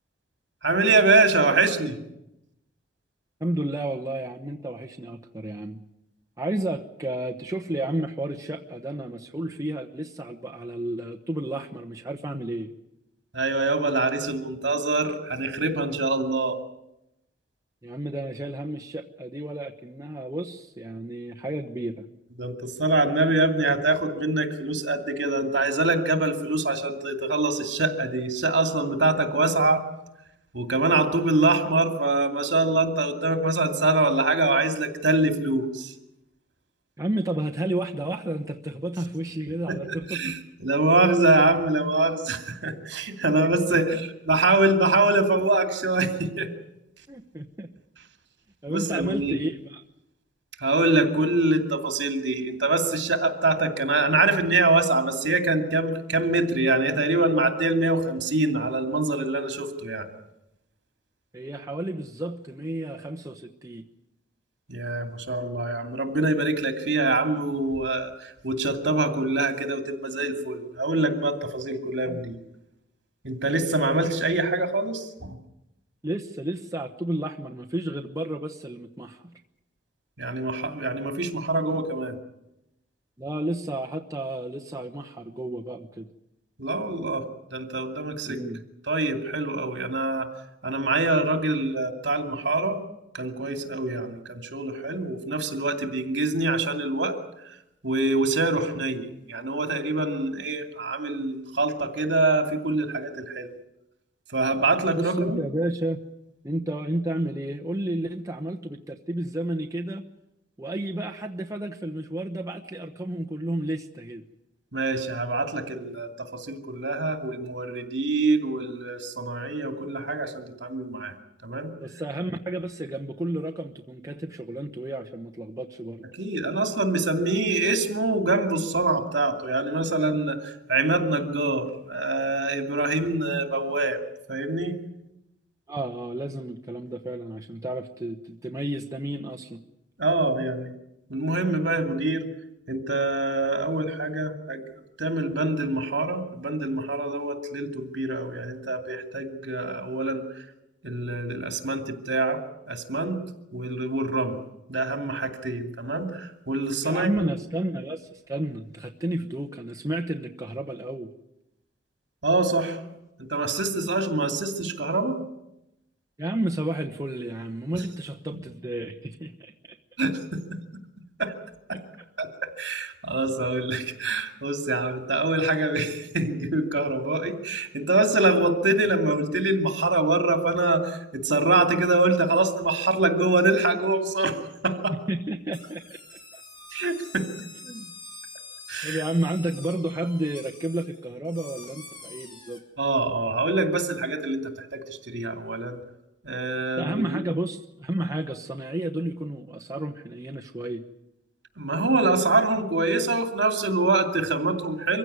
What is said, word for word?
عامل ايه يا باشا؟ وحشني. الحمد لله والله يا عم، انت وحشني اكتر يا عم. عايزك آه، تشوف لي يا عم حوار الشقة ده، انا مسحول فيها لسه على الب- على الطوب الاحمر، مش عارف اعمل ايه. ايوه يابا، العريس المنتظر هنخربها ان شاء الله. يا عم ده انا شايل هم الشقة دي ولا اكنها، بص يعني حاجة كبيرة. ده انت الصلاة على النبي يا ابني هتاخد منك فلوس قد كده، انت عايزة لك جبل فلوس عشان ت- تخلص الشقة دي. الشقة اصلا بتاعتك واسعة، وكمان على الطوب الاحمر، فما شاء الله انت قدامك مثلا سنة ولا حاجة وعايز لك تل فلوس. يا عم طب هاتها لي واحدة واحدة، انت بتخبطها في وشي كده على طول. لا مؤاخذة يا عم، لا مؤاخذة. انا بس بحاول بحاول افوقك شوية. طب انت بص يا عملت مدير، ايه بقى؟ هقول لك كل التفاصيل دي. انت بس الشقه بتاعتك كان، انا عارف ان هي واسعه، بس هي كان كام كام متر يعني؟ هي تقريبا معديه ال مية وخمسين على المنظر اللي انا شفته يعني. هي حوالي بالظبط مية وخمسة وستين. يا ما شاء الله يا عم، ربنا يبارك لك فيها يا عم و... وتشطبها كلها كده وتبقى زي الفل. هقول لك بقى التفاصيل كلها من دي. انت لسه ما عملتش اي حاجه خالص؟ لسه لسه على الطوب الاحمر، مفيش غير بره بس اللي متمحر. يعني ما ح... يعني ما فيش محاره جوه كمان؟ لا لسه، حتى لسه هيمحر جوه بقى وكده. لا والله، ده انت قدامك سك. مم. طيب حلو قوي. انا انا معايا الراجل بتاع المحارة، كان كويس قوي يعني، كان شغله حلو وفي نفس الوقت بينجزني عشان الوقت. و- وسعره حنين يعني، هو تقريبا ايه، عامل خلطة كده في كل الحاجات الحلوة. فهبعت لك بص انت رقم. يا باشا، انت انت اعمل ايه، قول لي اللي انت عملته بالترتيب الزمني كده، واي بقى حد فادك في المشوار ده بعت لي ارقامهم كلهم لستة كده. ماشي، هبعت لك التفاصيل كلها والموردين والصناعية وكل حاجة عشان تتعامل معاه تمام. بس اهم حاجة، بس جنب كل رقم تكون كاتب شغلانته ايه عشان ما تلخبطش برضه. أكيد، أنا أصلا مسميه اسمه جنبه الصنعة بتاعته، يعني مثلا عماد نجار، آه إبراهيم بواب، فاهمني؟ اه اه لازم الكلام ده فعلا عشان تعرف ت- ت- تميز ده مين اصلا. اه يعني. المهم بقى يا مدير، انت اول حاجة هج- تعمل بند المحارة. بند المحارة دوت ليلته كبيرة أوي يعني. انت بيحتاج اولا ال- الاسمنت بتاعك، اسمنت وال- والرمل، ده اهم حاجتين تمام. يا والصنايعي. عم انا استنى بس استنى، انت خدتني في دوك، انا سمعت ان الكهرباء الاول. اه صح، انت ما اسستش ما اسستش كهرباء. يا عم صباح الفل يا عم، امال انت شطبت ازاي؟ خلاص هقول لك. بص يا عم، انت اول حاجه بتجيب الكهربائي. انت بس لخبطتني لما قلت لي المحاره بره، فانا اتسرعت كده قلت خلاص نمحر لك جوه، نلحق جوه بسرعه. طب يا عم عندك برضو حد يركب لك الكهرباء ولا انت ايه بالظبط؟ اه اه، هقول لك بس الحاجات اللي انت بتحتاج تشتريها اولا. آه ده اهم حاجه، بنجيب. بص اهم حاجه الصنايعيه دول يكونوا اسعارهم حنينه شويه. ما هو الاسعارهم كويسه وفي نفس الوقت خاماتهم حلوه.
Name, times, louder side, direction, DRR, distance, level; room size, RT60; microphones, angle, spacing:
voice 1, 0.6-2.0 13.3-16.6 22.4-29.8 30.5-35.9 39.7-46.5 48.7-49.4 50.6-60.1 64.7-72.4 73.2-75.4 80.2-82.1 86.6-88.4 88.9-90.3 90.6-92.8 93.1-97.2 97.5-97.6 97.8-103.5 104.3-105.4 114.7-121.1 121.4-121.7 126.2-134.0 134.3-134.8 140.0-140.7 141.1-142.2 142.7-144.6 145.0-150.2 150.8-152.4 152.7-153.2 153.5-154.4 154.7-157.3 162.2-162.8 163.2-165.2 167.7-167.8 170.0-170.6 171.2-171.3 171.7-171.8 172.2-184.9 186.7-187.3 188.7-189.0 192.8-195.8 196.2-197.1 201.6-205.0, right 2 dB, 70° right, 6 dB, 2.6 m, -24 dB
voice 2, 3.4-5.8 6.4-12.7 17.8-22.0 37.0-40.3 43.2-43.3 43.9-44.0 47.1-47.7 48.6-49.8 61.3-63.8 72.0-72.2 76.0-79.2 83.2-86.1 88.3-88.6 104.9-106.0 106.4-110.0 110.6-114.2 121.8-126.0 135.7-139.6 156.8-161.1 166.2-169.5 185.1-185.8 186.1-186.4 187.6-187.9 188.8-192.6 196.8-200.8, right 1 dB, 20° right, 2 dB, 1.0 m, -31 dB
sound 1, 185.5-192.6, left 3 dB, 25° left, 2.9 m, -45 dB
24.0 x 16.0 x 9.7 m, 0.87 s
head